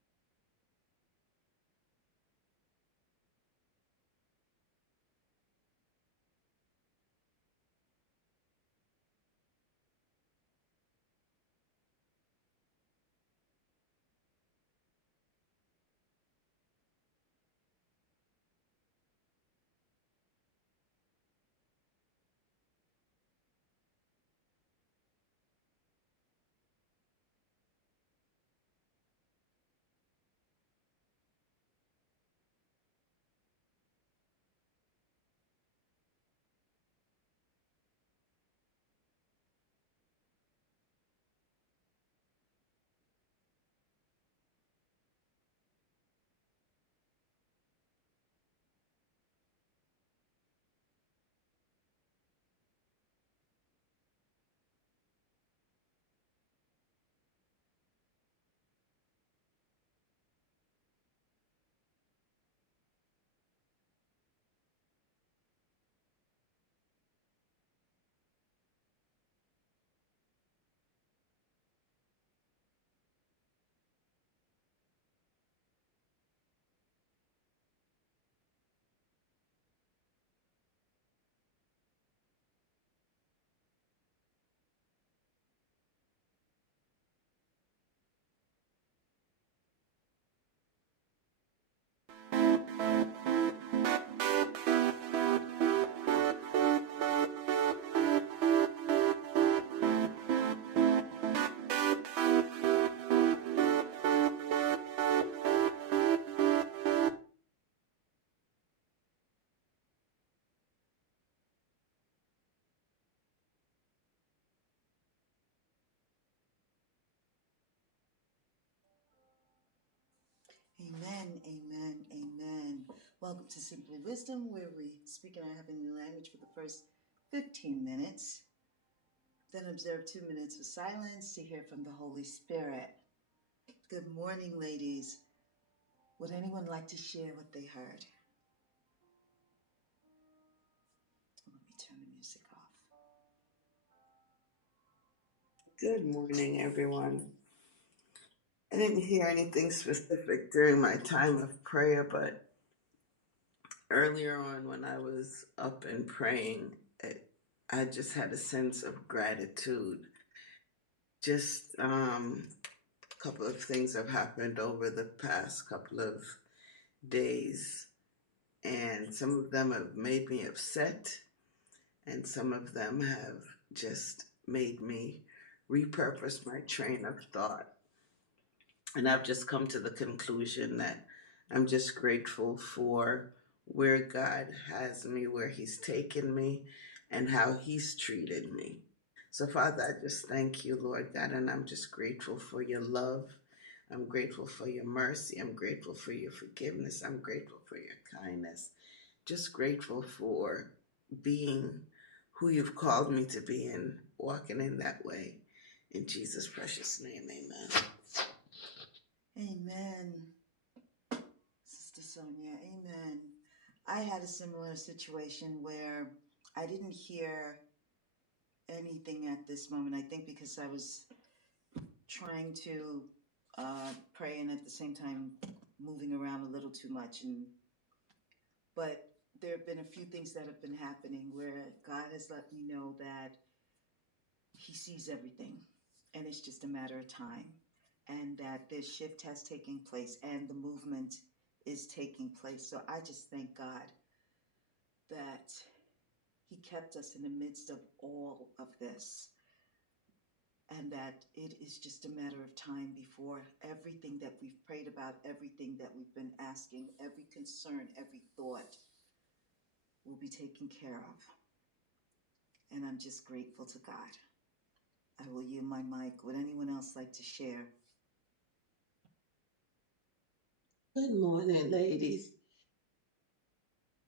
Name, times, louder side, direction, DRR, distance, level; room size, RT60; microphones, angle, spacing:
sound 1, 92.3-107.1, right 9 dB, 70° right, 1.6 m, -30 dB
voice 1, 120.5-126.8 127.3-128.4 129.5-132.9 133.9-135.2 136.2-138.2 139.0-139.2 140.0-140.5 141.7-143.2 143.9-144.2 209.4-210.3 211.1-211.2 211.7-216.1 216.5-217.6 218.7-221.2 221.7-221.8 222.1-223.1 223.5-225.5 225.8-227.5 228.8-229.0 229.4-233.3 234.5-235.7 236.1-237.5 238.1-241.2 241.7-243.9 245.1-245.8 246.5-249.3 250.7-259.0 260.0-261.4 262.7-264.3 265.2-267.7, right 2 dB, 50° right, 3 dB, 1.3 m, -44 dB
voice 2, 145.8-147.2 148.1-148.3 148.7-152.3 153.9-156.7 157.0-157.1 157.7-160.0 160.4-160.6 161.2-162.5 163.2-167.8 168.6-171.2 172.1-174.1 174.5-177.6 178.9-183.2 183.7-188.7 189.3-193.3 193.6-200.6 201.2-208.8, left 4 dB, 50° left, 4 dB, 1.3 m, -35 dB
voice 3, 270.9-272.3, right 3 dB, 15° right, 2 dB, 0.7 m, -31 dB
11.0 x 4.8 x 7.5 m, 0.41 s
omnidirectional pair, 2.4 m